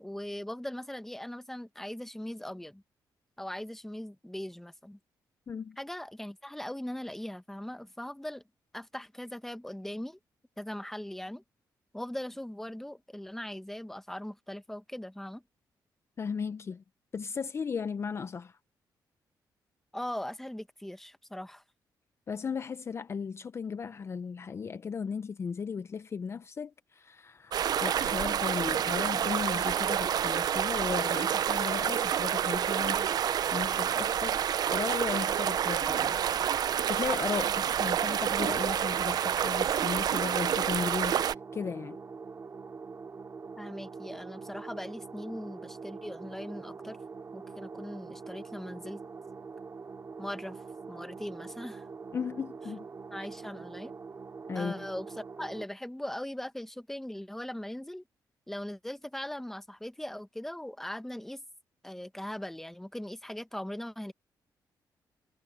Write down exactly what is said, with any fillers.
وبفضل مثلا ايه، انا مثلا عايزه شميز ابيض او عايزه شميز بيج مثلا، مم. حاجه يعني سهله قوي ان انا الاقيها، فاهمه؟ فهفضل افتح كذا تاب قدامي، كذا محل يعني، وافضل اشوف برضو اللي انا عايزاه باسعار مختلفه وكده، فاهمه؟ فهماكي. بتستسهلي يعني بمعنى اصح. اه اسهل بكتير بصراحه. بس انا بحس لا، الشوبينج بقى على الحقيقه كده، وان انتي تنزلي وتلفي بنفسك، لا حوار تاني، اولا كمان انتي كده بتخلصيها وبقيتي بتعملي حاجات مثلا لنفسك اكتر، رأي مختلف بجد. بتلاقي اراء، تحكي حد تحدث تقول لك انت بتحدث الناس اللي بره الشوبينج ليه كده يعني. فهماكي. انا بصراحه بقالي سنين بشتري اونلاين اكتر، ممكن اكون اشتريت لما نزلت مره في مرتين مثلا. عايشه على اونلاين. ايوه. آه وبصراحه اللي بحبه قوي بقى في الشوبينج اللي هو لما ننزل، لو نزلت فعلا مع صاحبتي او كده وقعدنا نقيس آه كهبل، يعني ممكن نقيس حاجات عمرنا ما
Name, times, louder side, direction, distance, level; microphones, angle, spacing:
voice 1, 0.0-2.8 3.4-5.0 5.8-8.4 8.7-10.2 10.6-11.4 11.9-15.4 19.9-21.6 43.6-47.0 47.3-49.0 50.2-51.9 53.1-53.9 54.5-58.0 58.5-61.4 61.8-64.1, left 1 dB, 5° left, 1.0 m, -40 dB
voice 2, 5.5-5.8 16.2-16.8 17.1-18.6 22.3-36.5 36.9-42.0 52.1-52.8 54.5-54.9, left 6 dB, 35° left, 0.5 m, -36 dB
sound 1, 27.5-41.4, right 9 dB, 60° right, 0.5 m, -28 dB
sound 2, 40.3-55.7, right 5 dB, 35° right, 2.1 m, -44 dB
cardioid pair, 135°, 8 cm